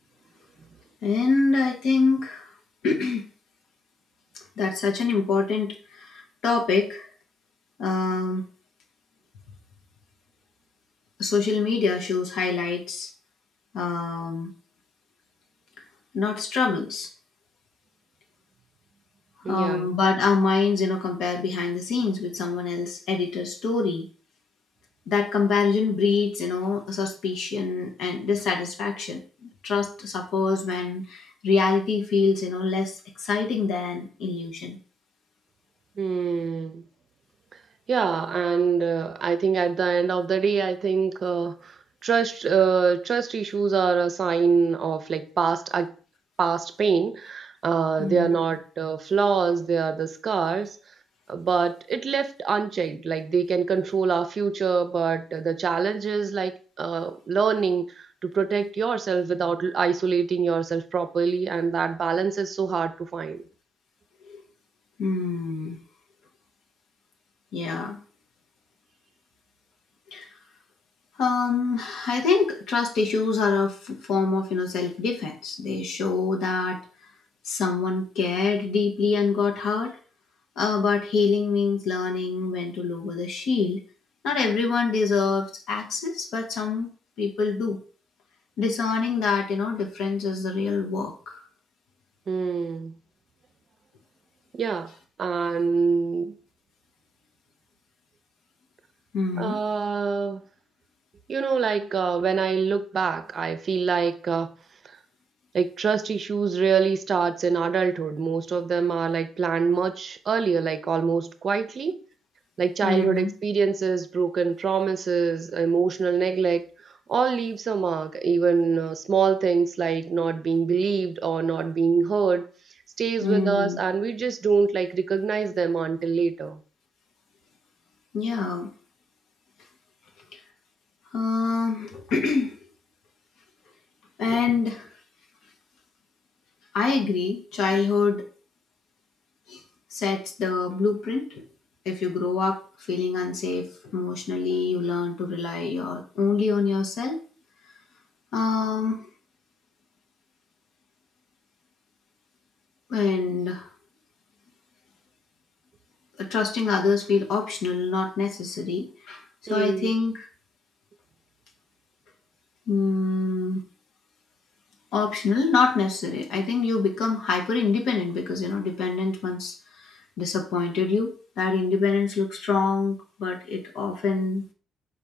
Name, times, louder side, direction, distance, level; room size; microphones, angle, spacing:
voice 1, 1.0-2.5 2.8-3.2 4.3-7.1 7.8-8.4 11.2-13.1 13.7-14.5 16.1-17.1 19.5-24.1 25.1-34.8 48.0-48.3 64.3-64.4 65.0-65.8 67.5-68.0 70.1-70.3 71.2-76.8 77.4-80.0 80.6-83.8 84.2-86.9 87.2-87.8 88.6-91.4 99.1-99.6 112.8-113.3 123.2-123.8 128.1-128.7 130.3-130.4 131.1-132.6 134.2-134.9 136.7-138.2 139.5-139.6 139.9-141.4 141.8-147.2 148.3-149.0 152.9-153.7 156.2-159.2 159.5-160.3 162.7-163.6 164.9-174.4, left 4 dB, 80° left, 0.8 m, -25 dB
voice 2, 19.4-20.0 36.0-36.8 37.9-45.9 46.4-50.8 51.3-63.4 92.3-92.9 94.5-94.9 95.2-96.3 99.4-100.4 101.3-104.5 105.5-112.0 112.6-122.5 123.0-126.6 159.5-159.9, right 5 dB, 50° right, 0.5 m, -25 dB
4.2 x 2.4 x 4.7 m
cardioid pair, 90°, 0 cm